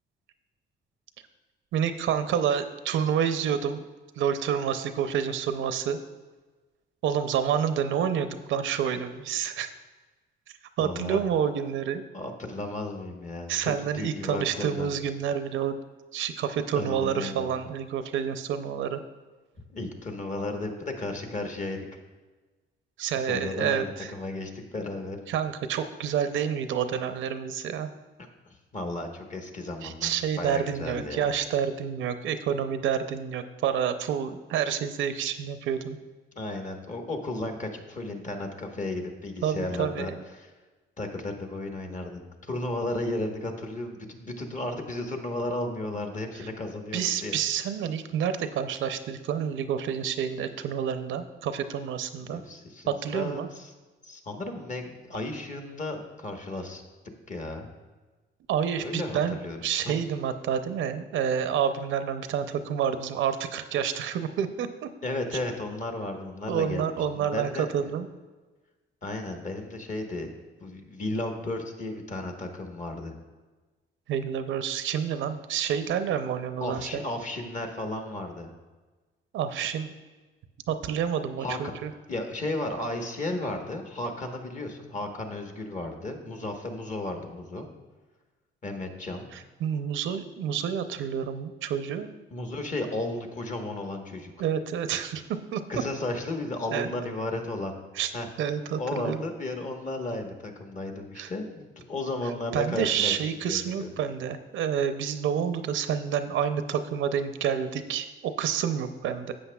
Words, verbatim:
Minik kankala turnuva izliyordum. LoL turnuvası, League of Legends turnuvası. Oğlum zamanında ne oynuyorduk lan şu oyunu biz? Hatırlıyor Vallahi musun o günleri? hatırlamaz mıyım ya? Senden Çok büyük ilk bir tanıştığımız vakitlerden. günler bile o şi- kafe Aynen turnuvaları öyle. falan, League of Legends turnuvaları. İlk turnuvalarda hep bir de karşı karşıyaydık. Sen, Sonradan aynı evet. takıma geçtik beraber. Kanka çok güzel değil miydi o dönemlerimiz ya? Vallahi çok eski Hiç zamanlar. şey Baya derdin güzeldi yok, ya. yaş derdin yok, ekonomi derdin yok, para, pul, her şey zevk için yapıyordun. Aynen. O, okuldan kaçıp full internet kafeye gidip Tabii bilgisayarlarda tabii. takılırdık, oyun oynardık. Turnuvalara girerdik, hatırlıyorum. Bütün, bütün artık bizi turnuvalara almıyorlardı. Hepsini kazanıyordum Biz biz diye. seninle ilk nerede karşılaştık lan League of Legends şeyinde turnuvalarında, kafe turnuvasında. Hatırlıyor Sa- musun? Sanırım Meg Ay ışığında karşılaştık ya. Ay Öyle biz ben hatırlıyorum. Tam şeydim hatta değil mi? Ee, abimlerle bir tane takım vardı bizim artı kırk yaş takımı. evet, evet, onlar vardı. Onlar da Onlar gelmişti. onlarla Ben de katıldım. aynen, benim de şeydi. Bu We Love Birds diye bir tane takım vardı. Hellverse kimdi lan? Şeylerle mi oynuyorsun o zaman Afşi, sen? Afşinler falan vardı. Afşin hatırlayamadım o Hakan, çocuğu. ya şey var, I C L vardı. Hakan'ı biliyorsun. Hakan Özgül vardı. Muzaffer Muzo vardı, Muzo. Mehmetcan. Muzo, Muzo'yu hatırlıyorum çocuğu. Muzo şey, alnı kocaman olan çocuk. Evet evet. Kısa saçlı, bir de Evet, alından ibaret olan. Heh, evet o hatırlıyorum. vardı. Diğer onlarla aynı takımdaydım işte. O zamanlarda Bende şey karşılaştık diye kısmı yok biliyorum. bende. Ee, biz ne oldu da senden aynı takıma denk geldik. O kısım yok bende.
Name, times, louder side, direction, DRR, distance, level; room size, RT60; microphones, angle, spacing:
voice 1, 1.7-3.8 4.2-6.0 7.0-9.7 10.8-12.0 13.5-15.8 16.1-19.0 23.0-24.1 25.3-27.9 29.8-36.0 39.4-40.2 46.9-52.4 52.9-53.5 58.5-59.4 59.6-64.9 66.5-68.1 74.1-77.0 79.3-79.9 80.7-81.9 89.3-92.1 94.4-95.6 96.7-96.9 98.0-98.1 98.4-99.2 101.2-101.3 102.5-109.3, right 8 dB, 80° right, 10 dB, 0.6 m, -28 dB
voice 2, 10.8-11.2 12.1-14.9 16.7-17.5 19.7-22.0 23.1-25.2 28.5-31.3 36.3-40.1 40.4-40.5 41.0-42.2 42.5-47.4 52.3-53.7 54.0-56.8 57.3-57.7 58.8-59.6 59.8-60.0 65.0-67.9 69.0-70.3 70.6-73.1 76.6-78.5 81.4-81.7 82.1-87.7 88.6-89.3 92.3-94.3 95.7-97.7 98.1-98.3 98.8-103.2 103.5-103.9, left 2 dB, 40° left, 4 dB, 1.2 m, -34 dB
11.5 x 7.8 x 2.3 m, 1.3 s
cardioid pair, 90°, 20 cm